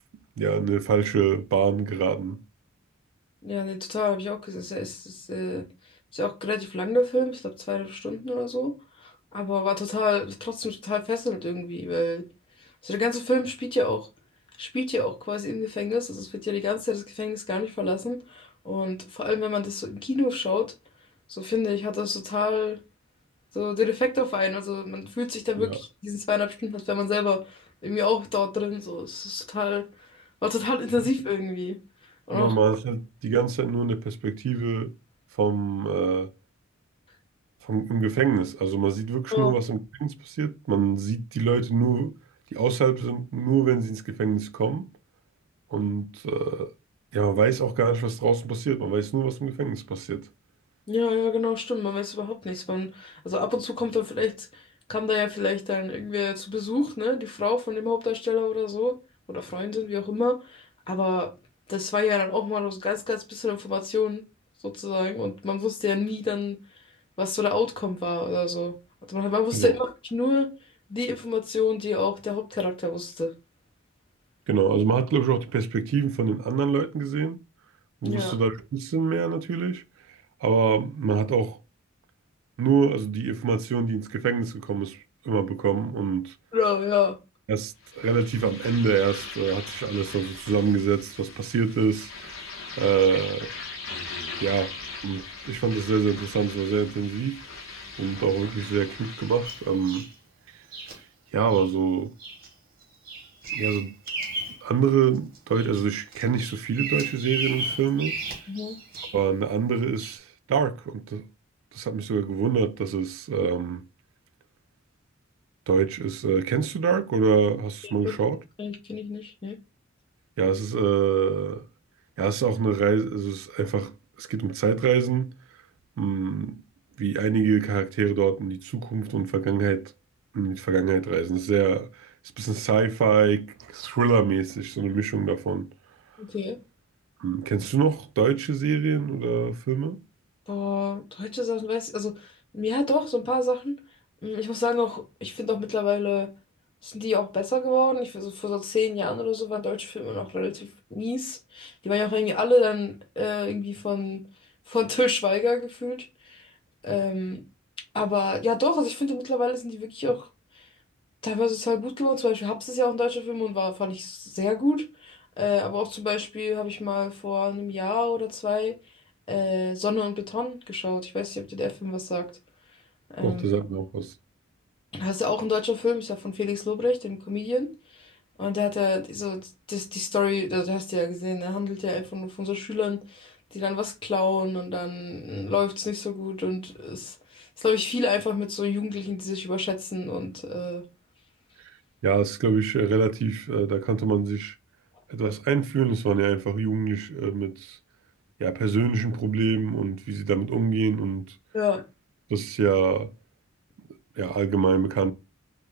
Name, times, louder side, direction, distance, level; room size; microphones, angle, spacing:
voice 1, 0.4-2.4 25.6-25.8 32.3-34.9 35.4-36.3 37.6-42.1 42.5-44.9 45.7-46.7 47.1-50.3 69.5-69.8 74.5-77.4 78.0-79.8 80.4-81.6 82.6-85.0 85.3-86.3 87.5-92.1 92.8-93.5 94.4-94.7 95.0-97.4 98.0-100.1 101.3-102.1 103.5-103.9 104.6-108.2 109.1-110.2 110.5-111.3 111.7-113.8 115.7-118.4 120.4-121.7 122.2-125.3 126.0-126.6 127.0-129.9 130.3-131.9 132.4-135.7 137.2-140.0 173.2-174.1 192.0-194.5 195.1-197.8 198.4-201.2 202.3-203.1 204.2-205.1, right 6 dB, 75° right, 0.3 m, -25 dB
voice 2, 3.4-5.6 6.1-8.7 9.3-12.2 12.8-14.1 14.6-20.7 21.3-22.8 23.5-29.8 30.4-31.8 32.3-32.5 39.3-39.5 50.9-54.6 54.9-58.9 59.3-61.3 61.7-64.2 64.6-66.6 67.2-68.7 69.1-70.5 70.9-73.3 78.0-78.3 86.5-87.2 108.5-108.8 118.0-118.2 118.6-119.6 136.2-136.6 140.5-142.1 142.5-143.8 144.2-146.3 146.8-154.2 154.7-156.4 156.8-157.4 157.9-160.3 161.2-168.8 169.3-172.3 173.1-173.4 174.9-177.7 178.4-190.8 201.5-201.8, left 3 dB, 25° left, 0.5 m, -27 dB
sound 1, 87.8-100.1, left 3 dB, 80° left, 0.7 m, -39 dB
Bird vocalization bird call bird song, 99.4-100.1 100.7-101.0 101.5-101.7 102.2-102.5 102.8-104.6 105.0-105.8 106.1-109.3 110.0-110.2, right 4 dB, 50° right, 0.8 m, -34 dB
2.3 x 2.1 x 3.0 m
head